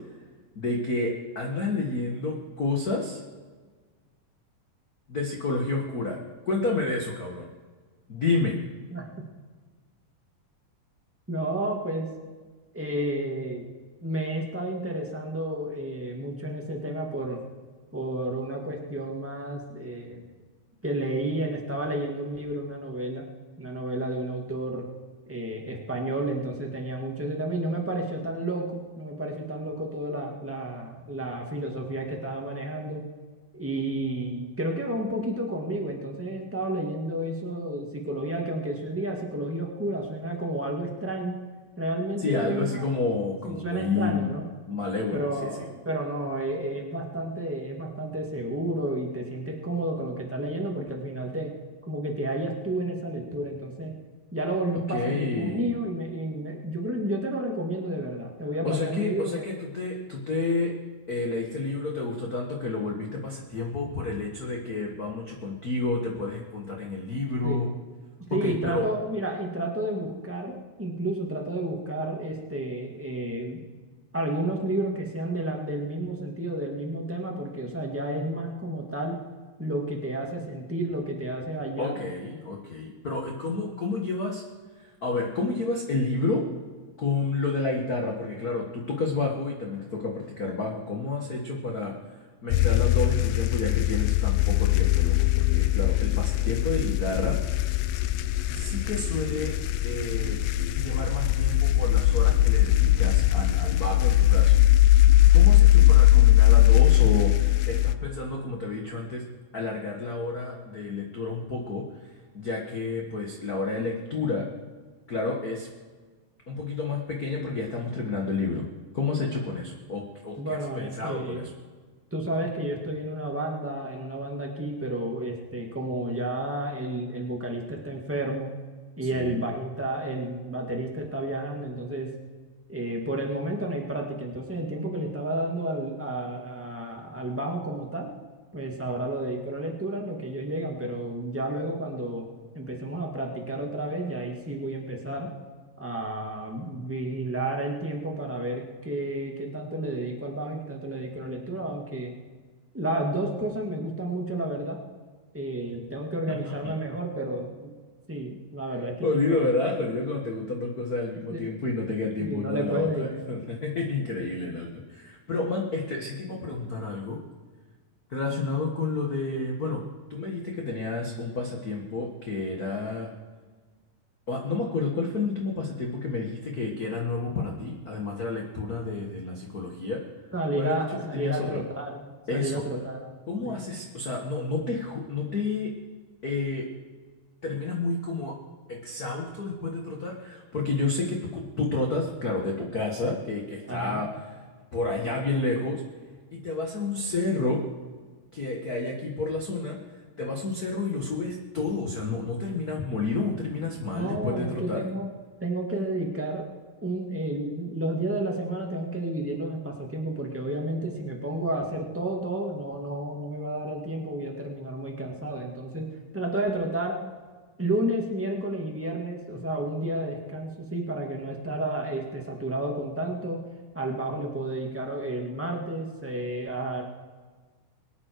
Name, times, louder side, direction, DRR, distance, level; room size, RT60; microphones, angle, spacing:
voice 1, 0.5-3.2 5.1-6.2 6.5-7.5 8.1-8.6 42.2-44.4 44.7-45.7 54.9-55.8 58.6-60.7 61.1-67.7 68.3-68.9 81.8-84.4 85.0-86.4 87.0-91.9 92.4-97.4 98.5-99.6 99.8-100.4 100.7-104.6 105.3-109.2 109.5-114.5 115.1-115.7 116.5-118.7 118.9-121.5 129.1-129.4 156.3-156.7 159.0-167.2 168.1-169.8 170.1-173.1 174.3-180.0 180.5-181.6 182.3-182.6 183.3-185.7 186.2-186.7 187.4-188.4 188.7-194.1 194.7-195.8 196.3-197.6 198.3-199.8 200.2-204.8, left 3 dB, 50° left, 0 dB, 1.1 m, -30 dB
voice 2, 11.3-12.1 12.7-13.7 14.0-17.4 17.9-20.2 20.8-23.2 23.6-24.8 25.3-33.0 33.5-41.4 41.8-42.9 43.4-44.5 45.1-51.5 51.9-53.9 54.3-59.4 67.4-67.6 68.3-73.6 74.1-79.1 79.6-81.9 120.4-121.5 122.1-128.5 129.0-132.1 132.7-138.1 138.5-142.3 142.5-145.3 145.8-152.1 152.7-154.8 155.3-157.7 158.1-159.5 161.3-161.5 162.2-163.2 180.3-183.1 183.4-183.6 193.7-194.0 203.9-205.0 205.4-206.4 206.8-215.9 216.1-217.0 217.6-223.4 223.7-226.8, right 1 dB, 10° right, 0 dB, 0.9 m, -31 dB
sound 1, 92.5-108.0, left 15 dB, 85° left, 2.3 m, -20 dB
23.0 x 9.7 x 4.6 m, 1.4 s
omnidirectional pair, 4.0 m